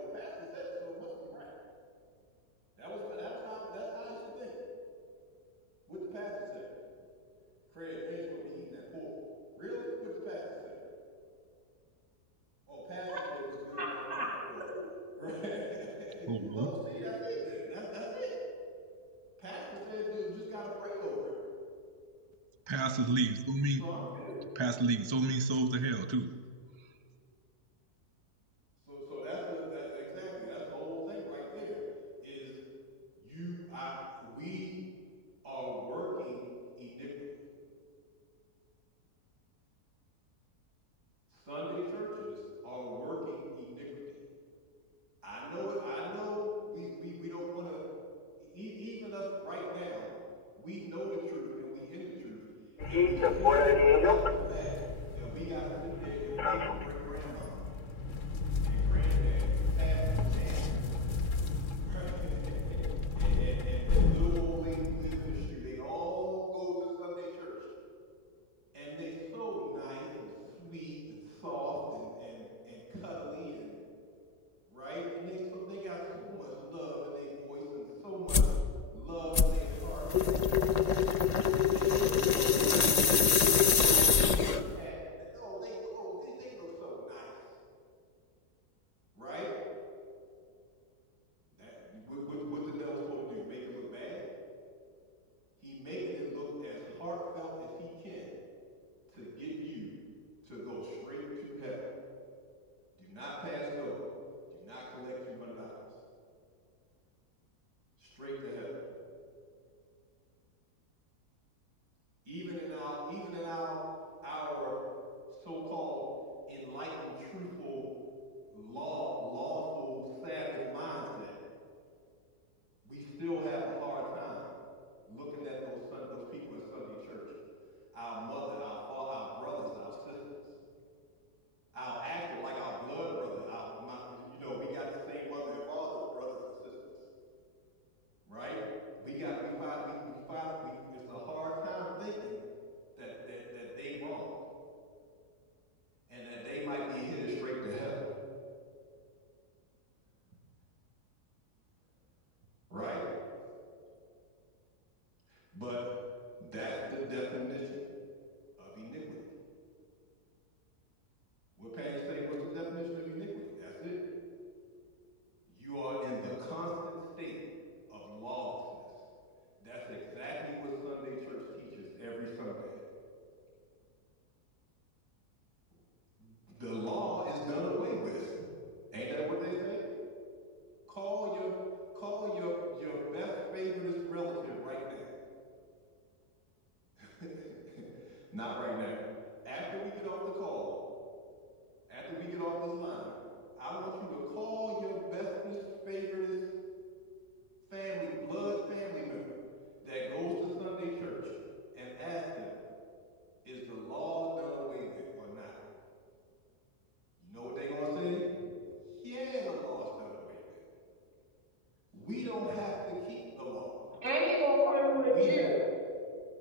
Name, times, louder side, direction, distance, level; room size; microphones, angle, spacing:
voice 1, 0.0-1.5 2.8-4.5 5.9-6.6 7.7-9.1 9.6-10.8 12.7-14.1 14.3-14.8 15.2-16.3 16.5-18.3 19.4-21.3 23.8-24.4 28.9-31.8 32.2-32.5 33.2-34.8 35.4-36.5 36.8-37.1 41.3-43.9 45.2-47.8 48.4-50.1 50.6-52.4 52.8-54.7 55.1-57.6 58.6-60.8 61.8-67.7 68.7-73.8 74.7-78.6 78.9-80.1 81.7-87.4 89.1-89.5 91.6-94.2 95.6-98.3 99.1-99.9 100.4-101.8 103.0-104.0 104.5-105.7 108.0-108.7 112.3-113.8 114.2-114.7 115.3-116.0 116.5-117.8 118.5-121.3 122.8-124.5 125.1-127.2 127.9-130.2 131.7-136.7 138.3-138.6 139.0-142.4 143.0-144.3 146.1-148.0 152.7-153.0 155.3-155.8 156.4-157.9 158.6-159.2 161.6-163.9 165.5-167.3 167.9-169.0 169.6-172.8 176.2-178.3 178.9-179.8 180.9-181.5 181.9-185.1 187.0-189.0 189.4-190.7 191.9-193.1 193.6-196.5 197.7-199.2 199.8-201.3 201.7-202.5 203.4-205.5 207.2-208.2 208.9-210.6 211.9-213.8 215.1-215.5, equal, 85° right, 7.4 m, -40 dB
voice 2, 13.7-14.3 14.6-14.8 214.0-215.5, equal, 50° right, 7.7 m, -29 dB
voice 3, 16.3-16.7 22.7-23.8 24.6-26.3, right 2 dB, 25° right, 0.7 m, -30 dB
sound 1, 52.8-65.5, left 4 dB, 55° left, 1.4 m, -30 dB
sound 2, 78.3-78.6 79.3-84.8, left 6 dB, 40° left, 0.6 m, -26 dB
27.0 x 17.0 x 7.7 m
omnidirectional pair, 1.7 m